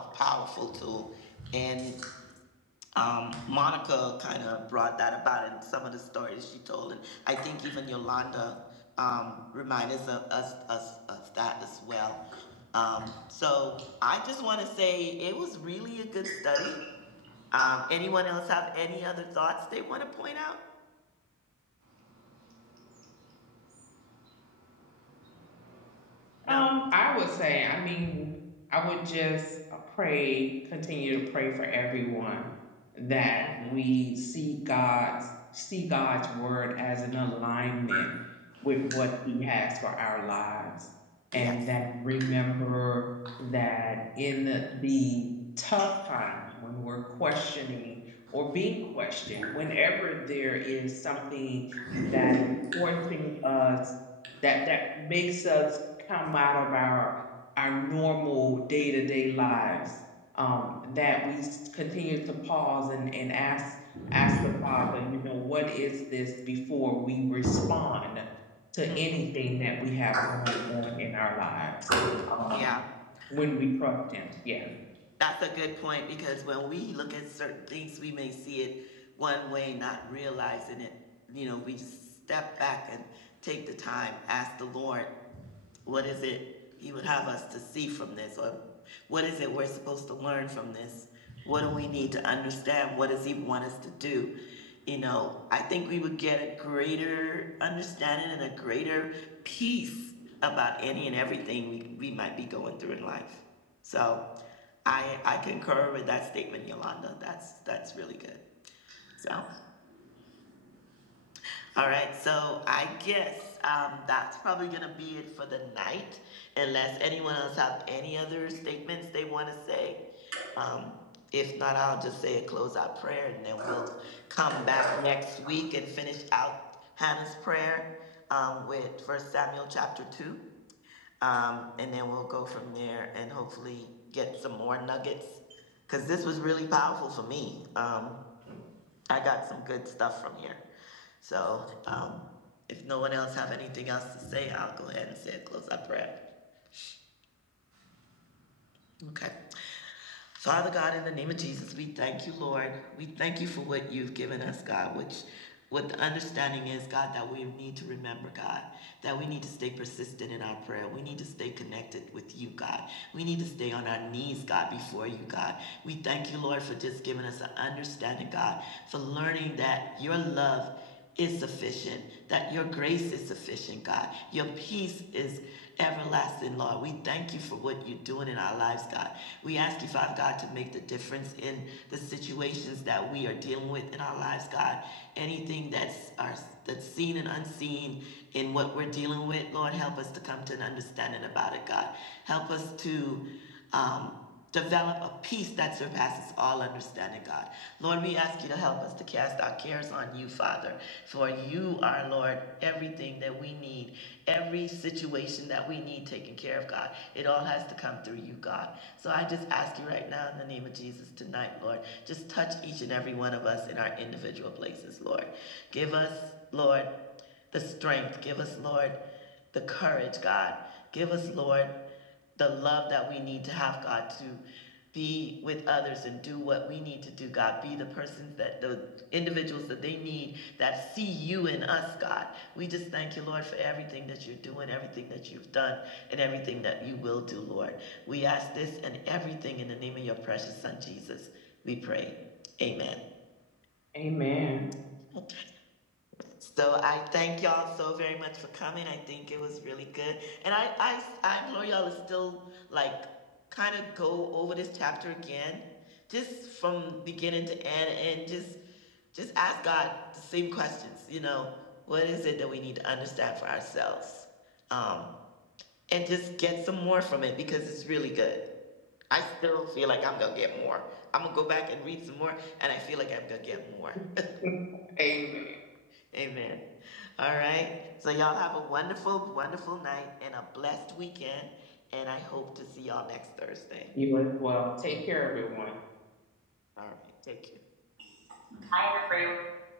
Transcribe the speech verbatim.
powerful tool. And um, Monica kind of brought that about in some of the stories she told. And I think even Yolanda um, reminded us, us, us of that as well. Um, so I just want to say it was really a good study. Um, anyone else have any other thoughts they want to point out? Um, I would say, I mean, I would just pray, continue to pray for everyone that we see God's, see God's word as an alignment with what he has for our lives. And that remember that in the, the tough times when we're questioning or being questioned, whenever there is something that is forcing us, that, that makes us come out of our our normal day-to-day lives, um, that we continue to pause and, and ask ask the Father, you know, what is this before we respond to anything that we have going on in our lives. Um, yeah. When we trust him. Yeah. That's a good point, because when we look at certain things, we may see it one way, not realizing it. You know, we just step back and take the time, ask the Lord, what is it he would have us to see from this? Or what is it we're supposed to learn from this? What do we need to understand? What does he want us to do? You know, I think we would get a greater understanding and a greater peace about any and everything we, we might be going through in life. So I I concur with that statement, Yolanda. That's that's really good. So, all right. So I guess um, that's probably gonna be it for the night, unless anyone else have any other statements they want to say. Um, if not, I'll just say a closeout prayer, and then we'll come back next week and finish out Hannah's prayer um, with First Samuel chapter two. Um, and then we'll go from there and hopefully get some more nuggets, because this was really powerful for me. Um, I got some good stuff from here. So um, if no one else have anything else to say, I'll go ahead and say a closeout prayer. Okay. Father God, in the name of Jesus, we thank you, Lord. We thank you for what you've given us, God, which what the understanding is, God, that we need to remember, God, that we need to stay persistent in our prayer. We need to stay connected with you, God. We need to stay on our knees, God, before you, God. We thank you, Lord, for just giving us an understanding, God, for learning that your love is sufficient, that your grace is sufficient, God. Your peace is everlasting, Lord. We thank you for what you're doing in our lives, God. We ask you, Father God, to make the difference in the situations that we are dealing with in our lives, God. Anything that's our, that's seen and unseen in what we're dealing with, Lord, help us to come to an understanding about it, God. Help us to um, develop a peace that surpasses all understanding, God. Lord, we ask you to help us to cast our cares on you, Father, for you are, Lord, everything that we need, every situation that we need taken care of, God. It all has to come through you, God. So I just ask you right now in the name of Jesus tonight, Lord, just touch each and every one of us in our individual places, Lord. Give us, Lord, the strength. Give us, Lord, the courage, God. Give us, Lord, the love that we need to have, God, to be with others and do what we need to do, God. Be the persons that, the individuals that they need, that see you in us, God. We just thank you, Lord, for everything that you're doing, everything that you've done, and everything that you will do, Lord. We ask this and everything in the name of your precious Son, Jesus. We pray. Amen. Amen. Okay. So I thank y'all so very much for coming. I think it was really good. And I, I, I implore y'all to still, like, kind of go over this chapter again, just from beginning to end, and just, just ask God the same questions. You know, what is it that we need to understand for ourselves? Um, and just get some more from it, because it's really good. I still feel like I'm going to get more. I'm going to go back and read some more, and I feel like I'm going to get more. Amen. Amen. All right. So y'all have a wonderful, wonderful night and a blessed weekend. And I hope to see y'all next Thursday. You as well. Take care, everyone. All right. Take care. Bye, everyone.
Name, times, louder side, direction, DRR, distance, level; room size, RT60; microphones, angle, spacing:
voice 1, 0.0-2.0 2.9-8.5 9.0-12.4 12.7-16.8 17.5-20.6 26.5-26.6 33.4-33.8 41.3-41.6 68.9-69.2 72.5-72.8 73.2-73.3 75.2-80.9 81.3-81.9 82.3-85.1 85.9-86.4 86.8-88.6 88.9-90.9 91.5-100.1 100.4-103.4 103.9-104.2 104.8-107.4 107.7-108.4 108.9-109.5 111.4-120.9 121.3-126.5 127.0-127.8 128.3-130.4 130.9-135.2 135.9-138.2 139.1-142.2 142.7-146.1 146.7-147.0 149.0-194.1 194.5-216.2 216.5-216.9 217.5-219.0 219.5-221.7 222.4-228.8 229.1-242.1 242.6-243.0 244.6-244.7 245.1-245.2 246.4-252.9 253.5-255.6 256.1-258.5 259.1-261.5 261.9-264.2 264.7-265.0 265.9-268.4 269.1-270.8 271.1-274.3 276.1-277.7 278.0-281.5 281.9-284.0 286.8-287.0 287.3-287.4, left 5 dB, 70° left, 10 dB, 0.7 m, -32 dB
voice 2, 17.3-17.6 25.2-26.0 37.9-38.0 38.5-38.7 49.3-49.5 51.7-52.4 53.0-53.1 54.2-54.4 63.9-64.9 67.4-67.6 70.1-70.7 71.9-72.2 72.5-72.6 73.3-73.4 74.6-74.7 91.4-91.7 100.3-100.4 108.9-109.0 120.3-120.4 123.6-123.8 124.5-125.0 288.5-289.3, right 1 dB, 80° right, -1 dB, 2.4 m, -31 dB
voice 3, 26.5-28.3 28.7-29.4 29.7-32.5 32.9-35.1 35.5-38.1 38.6-40.7 41.3-43.0 43.4-45.3 45.6-48.0 48.3-51.6 52.1-52.5 52.7-53.8 54.4-55.7 56.1-57.1 57.6-59.8 60.3-61.5 61.7-63.6 64.1-64.3 64.6-68.2 68.7-71.8 72.4-72.7 73.3-74.7 243.9-244.6 274.4-274.5 275.0-275.6 283.9-285.7, left 2 dB, 35° left, 4 dB, 1.0 m, -29 dB
8.0 x 6.5 x 5.6 m, 1.2 s
head